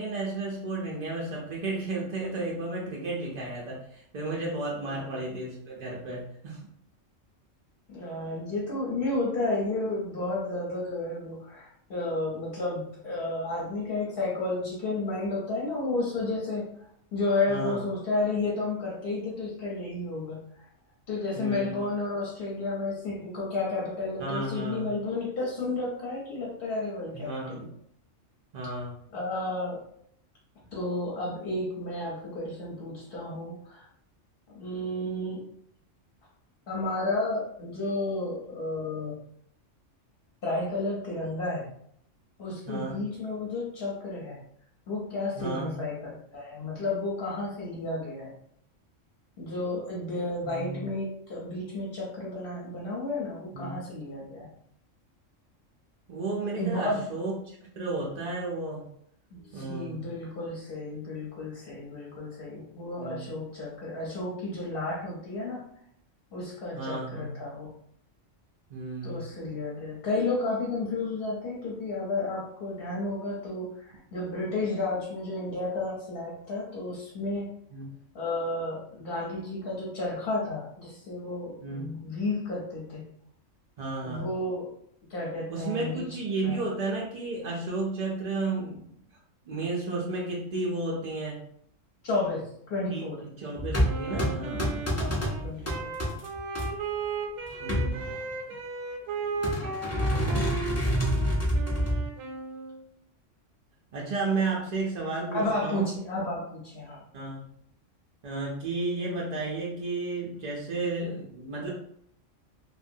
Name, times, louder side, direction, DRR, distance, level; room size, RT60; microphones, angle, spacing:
voice 1, 0.0-6.6 17.5-17.8 21.3-21.8 24.2-24.9 27.1-27.6 28.5-28.9 42.7-43.0 45.4-45.7 50.4-50.9 53.5-53.8 56.1-57.3 57.8-58.9 59.5-60.0 63.0-63.3 66.7-67.3 68.7-69.2 77.7-77.9 81.6-81.9 83.8-84.3 85.5-88.8 89.5-91.4 92.9-93.0 93.4-94.7 97.6-98.1 103.9-105.9 107.1-107.5 108.2-111.7, right 3 dB, 55° right, -4 dB, 0.4 m, -33 dB
voice 2, 4.7-5.2 7.9-16.6 17.1-20.4 21.1-27.7 29.1-29.8 30.7-33.9 34.5-35.4 36.7-39.2 40.4-41.7 42.4-44.4 44.9-48.3 49.4-54.5 56.5-57.0 59.4-65.6 66.3-67.7 69.0-77.5 78.1-83.0 84.0-84.7 85.1-86.1 86.4-86.6 92.0-93.2 95.0-95.9 105.3-107.0, left 2 dB, 50° left, -4 dB, 0.9 m, -32 dB
bed squeaks many, 93.6-96.7 97.5-98.5 99.4-102.1, equal, 20° left, 0.4 m, -27 dB
Wind instrument woodwind instrument, 93.8-102.8, right 4 dB, 75° right, 0.9 m, -36 dB
2.8 x 2.5 x 2.6 m, 0.69 s
omnidirectional pair, 1.3 m